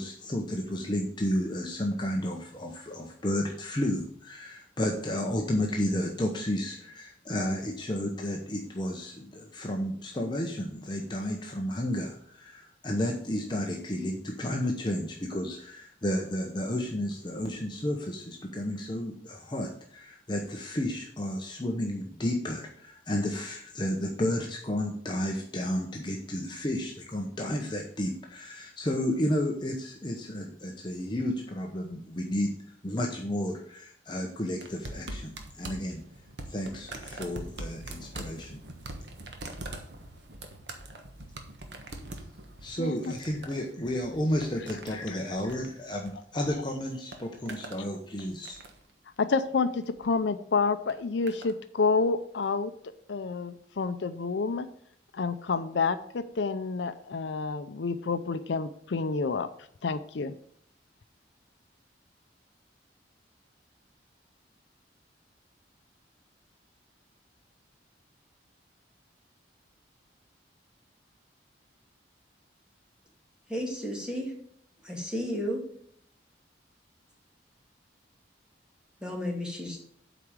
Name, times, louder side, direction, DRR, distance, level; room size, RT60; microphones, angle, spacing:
voice 1, 0.0-32.6 32.8-36.0 36.5-38.6 42.6-48.6, left 1 dB, 25° left, 1 dB, 0.9 m, -32 dB
sound 1, 34.6-46.5 46.8-47.8 48.2-48.9 49.8-50.1 50.9-51.5 52.4-52.5, right 2 dB, 70° right, 1.3 m, -43 dB
voice 2, 49.2-52.7 53.1-54.7 55.1-59.5 59.8-60.3, left 4 dB, 75° left, 11 dB, 0.5 m, -29 dB
voice 3, 73.5-74.3 74.8-75.6 79.0-79.8, equal, 5° right, -1 dB, 2.1 m, -33 dB
8.1 x 4.9 x 7.2 m, 0.63 s
head